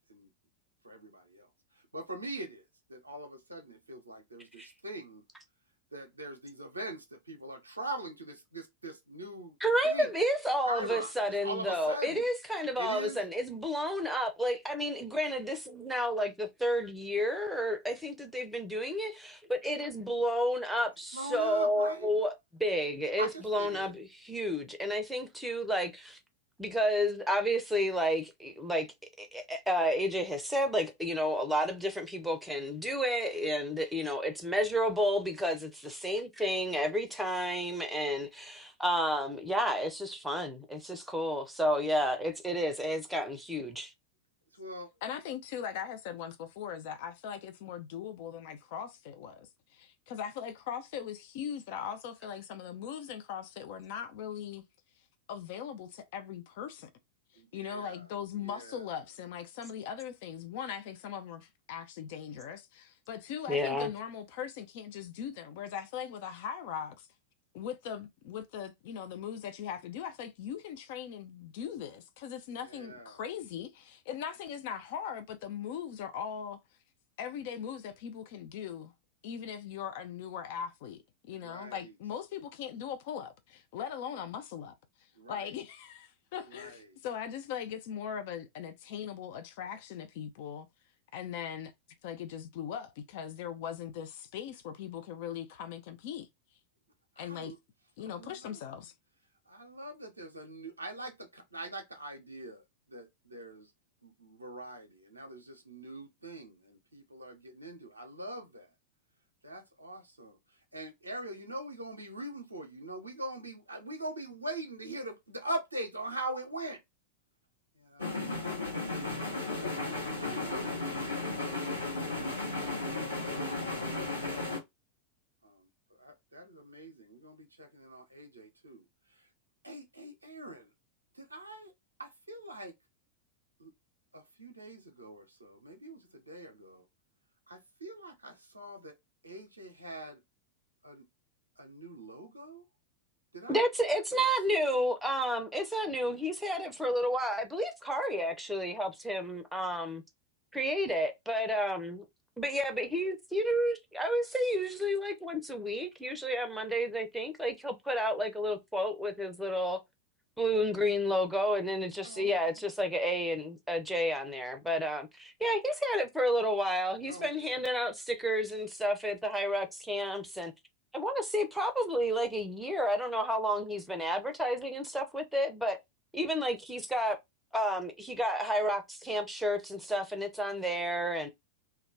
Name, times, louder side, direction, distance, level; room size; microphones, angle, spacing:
voice 1, 0.8-1.5 1.9-2.6 2.9-5.2 5.9-9.6 9.8-10.1 10.6-12.2 12.8-13.2 21.1-22.1 23.2-24.0 44.6-44.9 57.4-58.1 58.3-58.9 72.6-73.2 81.4-81.9 85.2-85.5 86.5-87.0 97.2-97.6 98.1-98.6 99.5-102.6 102.9-103.7 104.0-108.7 109.4-110.4 110.7-116.8 117.8-118.2 119.0-121.3 121.7-121.8 122.9-123.6 125.4-125.7 126.0-128.9 129.6-130.7 131.1-131.7 132.0-132.7 133.6-133.7 134.1-136.8 137.5-139.0 139.2-140.2 140.8-141.0 141.6-142.6 143.3-143.6 144.1-144.8 162.0-162.6 167.1-167.3, right 1 dB, 85° right, 0.6 m, -42 dB
voice 2, 9.6-22.3 22.6-26.2 26.6-28.9 29.2-43.9 63.5-63.9 143.5-150.0 150.5-152.1 152.4-159.8 160.4-170.5 170.9-175.8 176.1-177.2 177.5-181.3, equal, 5° right, 0.6 m, -31 dB
voice 3, 45.0-54.6 55.3-56.9 57.5-67.1 67.5-76.6 77.2-78.9 79.2-81.0 81.3-84.7 85.3-90.7 91.1-91.7 92.0-96.3 97.2-97.5 98.0-98.9, left 8 dB, 50° left, 0.4 m, -40 dB
sound 1, 118.0-124.6, left 2 dB, 80° left, 0.9 m, -34 dB
2.3 x 2.2 x 3.2 m
figure-of-eight pair, 90°, 0 cm